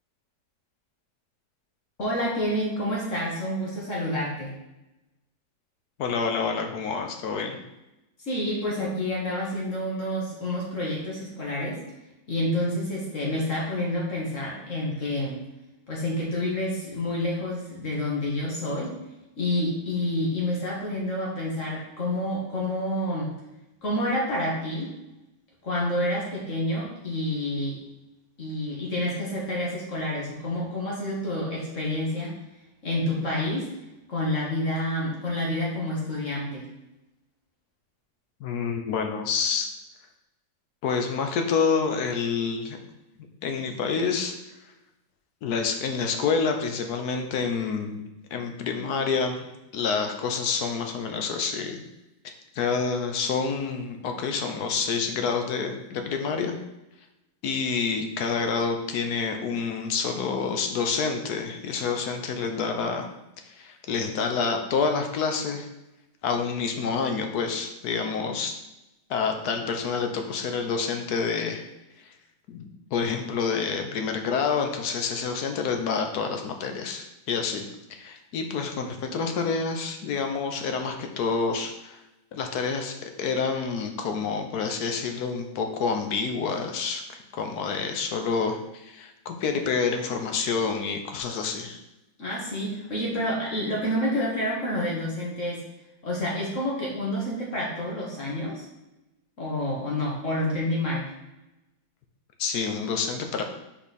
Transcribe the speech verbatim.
Hola Kevin, ¿cómo estás? Un gusto saludarte. Hola, hola, hola, ¿cómo vas? ¿Todo bien? Sí, pues aquí andaba haciendo unos, unos proyectos escolares y entonces este, me estaba poniendo a pensar en que, pues en que tú vives muy lejos de donde yo soy y, y, y me estaba poniendo a pensar cómo, cómo, cómo era para ti cuando eras pequeño y, y, y tenías que hacer tareas escolares o cómo, cómo ha sido tu experiencia en tu país con la vida, con la vida como estudiante. Mm, bueno, s- pues más que todo, el, en mi país, las, en la escuela, principalmente en, en primaria, las cosas son más o menos así. Cada, son, ok, son los seis grados de, de primaria y cada grado tiene un solo s- docente y ese docente les da la, les da la, todas las clases a un mismo año, pues, digamos, a tal persona le tocó ser el docente de, por ejemplo, de primer grado, entonces ese docente les va a dar todas las materias y así. Y pues con respecto a las tareas, digamos, era más que todos, las tareas eran como, por así decirlo, un poco ambiguas, como de solo copiar y pegar información y cosas así. Ah, sí. Oye, pero ah, lo que no me quedó claro con lo del docente es, o sea, ¿es como que un docente para todos los años? ¿O, o no? ¿O lo entendí mal? Sí, un docente para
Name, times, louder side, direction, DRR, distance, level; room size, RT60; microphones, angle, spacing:
voice 1, 2.0-4.5 8.2-11.8 12.3-15.4 15.9-18.9 19.4-23.3 23.8-24.9 25.6-27.8 28.4-32.3 32.8-33.7 34.1-36.7 92.2-95.6 96.0-98.6 99.4-101.1, left 1 dB, 50° left, -4 dB, 1.7 m, -28 dB
voice 2, 6.0-7.6 38.4-39.7 40.8-42.8 43.4-44.3 45.4-48.0 48.3-49.5 49.7-51.8 52.5-56.5 57.4-63.1 63.5-65.7 66.2-68.5 69.1-71.6 72.5-82.0 82.3-91.8 102.4-103.4, left 5 dB, 70° left, 4 dB, 1.3 m, -28 dB
5.8 x 4.0 x 4.2 m, 0.93 s
omnidirectional pair, 1.8 m